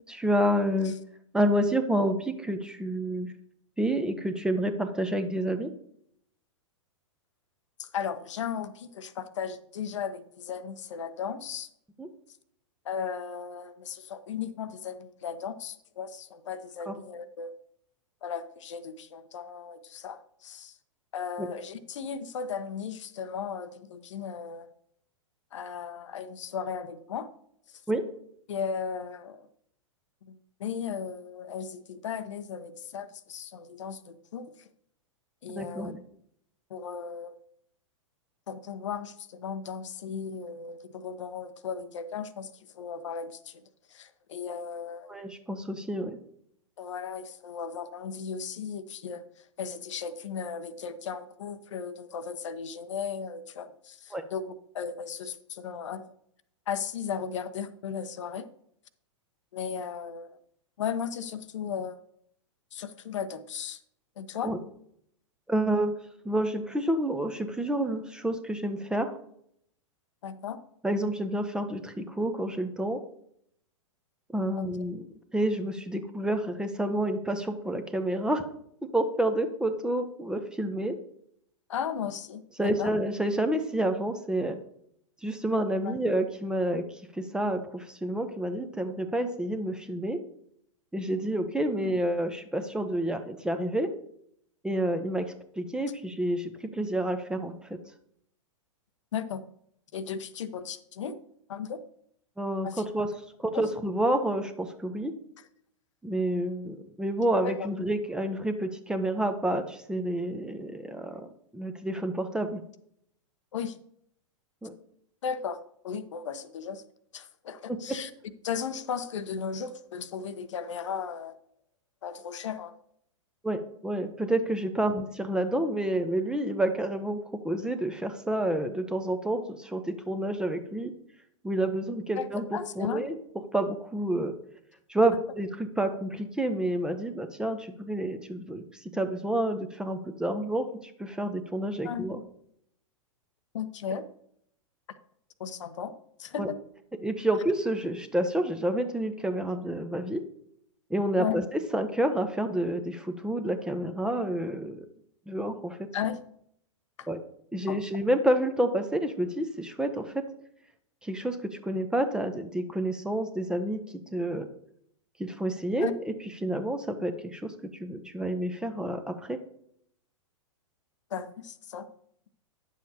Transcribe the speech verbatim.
Tu as, heu, un loisir ou un hobby que tu fais et que tu aimerais partager avec des amis? Alors, j'ai un hobby que je partage déjà avec des amis, c'est la danse. Mmh mh. Heu, mais ce sont uniquement des amis de la danse, tu vois? Ce sont pas des D'accord. amis, heu, voilà, que j'ai depuis longtemps et tout ça. Heu, Ouais. j'ai essayé une fois d'amener justement, heu, des copines, heu, à à une soirée avec moi Oui? et heu, mais heu, elles étaient pas à l'aise avec ça parce que ce sont des danses de couple et heu, D'accord. pour, heu, pour pouvoir justement danser, heu, librement et tout avec quelqu'un, je pense qu'il faut avoir l'habitude et heu Ouais, je pense aussi, ouais. voilà, il faut avoir envie aussi et puis, heu, elles étaient chacune, heu, avec quelqu'un en couple, heu, donc en fait, ça les gênait, heu, tu vois? Ouais. Donc elles elles se sont a assises à regarder un peu la soirée, mais heu, ouais, moi, c'est surtout, heu, surtout la danse. Et Ouais. toi? Heu, bon, j'ai plusieurs j'ai plusieurs choses que j'aime faire. D'accord, Par exemple, j'aime bien faire du tricot quand j'ai le temps. OK. Hem, et je me suis découvert récemment une passion pour la caméra, pour faire des photos, pour me filmer. Ah, moi aussi. Eh J'avais ben, ja j'avais jamais essayé avant, c'est c'est justement un ouais, ami, heu, qui m'a qui fait ça, heu, professionnellement, qui m'a dit: «Tu aimerais pas essayer de me filmer?» Et j'ai dit: «OK, mais heu, je suis pas sûre de y arri d'y arriver». Et heu, il m'a expliqué et puis j'ai j'ai pris plaisir à le faire, en fait. d'accord et depuis, tu continues un peu Heu, à quand on filmer va s quand on va se revoir, heu, je pense que oui, mais heu, mais bon, avec une D'accord. vraie c une vraie petite caméra, pas, tu sais, les, heu, le téléphone portable. Oui, Ouais. d'accord. Oui, bon, bah, c'est déjà ça. Et de toute façon, je pense que de nos jours, tu peux trouver des caméras, heu, pas trop chères, hein. Ouais, ouais, peut-être que je vais pas investir là-dedans, mais mais lui, il m'a carrément proposé de faire ça, heu, de temps en temps t sur des tournages avec lui, où il a besoin de quelqu'un D'accord. pour Ah, c'est vrai? tourner, pour pas beaucoup, heu, tu vois? Des trucs pas compliqués, mais il m'a dit: «Bah, tiens, tu pourrais tu veux si tu as besoin de te faire un peu d'argent, tu peux faire des tournages avec Ouais. moi». OK, trop sympa. Ouais, et puis en plus, heu, je je t'assure, j'ai jamais tenu de caméra de ma vie. Et on a Ouais. passé cinq heures à faire de des photos, de la caméra, heu, dehors, en fait. Ah oui? Ouais. J'ai j'ai même pas vu le temps passer et je me dis: «C'est chouette, en fait, quelque chose que tu connais pas, tu as d des connaissances, des amis qui te qui te font essayer Ouais. et puis finalement, ça peut être quelque chose que tu veux tu vas aimer faire, heu, après». Bah, oui, c'est ça.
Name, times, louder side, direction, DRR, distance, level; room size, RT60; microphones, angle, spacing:
voice 1, 0.1-0.9 1.3-3.3 3.8-5.7 12.0-12.1 16.9-17.0 21.4-21.5 27.9-28.0 35.5-36.0 45.1-46.2 54.1-54.2 64.4-64.6 65.5-65.9 66.2-69.2 70.8-73.0 74.3-75.1 75.3-78.4 78.9-81.0 82.6-84.6 85.2-86.8 87.1-90.2 90.9-93.9 94.6-97.8 102.4-103.1 103.4-105.1 106.0-112.6 114.6-114.7 123.4-127.2 127.4-130.9 131.4-132.4 132.8-133.2 133.5-134.3 134.9-138.6 138.9-140.7 141.0-142.2 146.4-146.5 147.0-150.2 150.9-151.4 151.7-154.9 155.3-155.8 157.1-157.2 157.5-160.2 161.0-161.4 161.6-163.8 164.1-164.5 165.2-166.1 166.4-167.5 167.8-169.4, right 1 dB, 5° right, 8 dB, 0.8 m, -29 dB
voice 2, 7.8-11.7 12.8-17.6 18.2-20.7 21.1-24.7 25.5-27.3 28.5-29.5 30.3-34.7 35.4-35.9 36.7-37.4 38.5-42.5 42.7-43.6 43.9-45.2 46.8-49.2 49.6-56.0 56.7-58.5 59.5-60.4 60.8-62.0 62.7-63.8 64.2-64.5 70.2-70.6 74.6-74.7 81.7-82.9 85.8-86.0 91.8-91.9 99.1-99.4 99.9-101.1 101.5-101.8 102.6-102.9 103.5-103.6 107.4-107.7 113.5-113.8 115.2-116.8 117.1-118.1 118.4-121.4 122.0-122.7 124.9-125.0 132.2-133.0 141.8-142.1 143.5-144.0 145.4-145.9 146.2-146.6 151.2-151.4 155.9-156.2 157.0-157.1 157.7-157.8 165.8-165.9 171.1-171.9, left 7 dB, 65° left, 11 dB, 0.8 m, -36 dB
10.0 x 7.3 x 2.8 m, 0.68 s
hypercardioid pair, 110°, 17 cm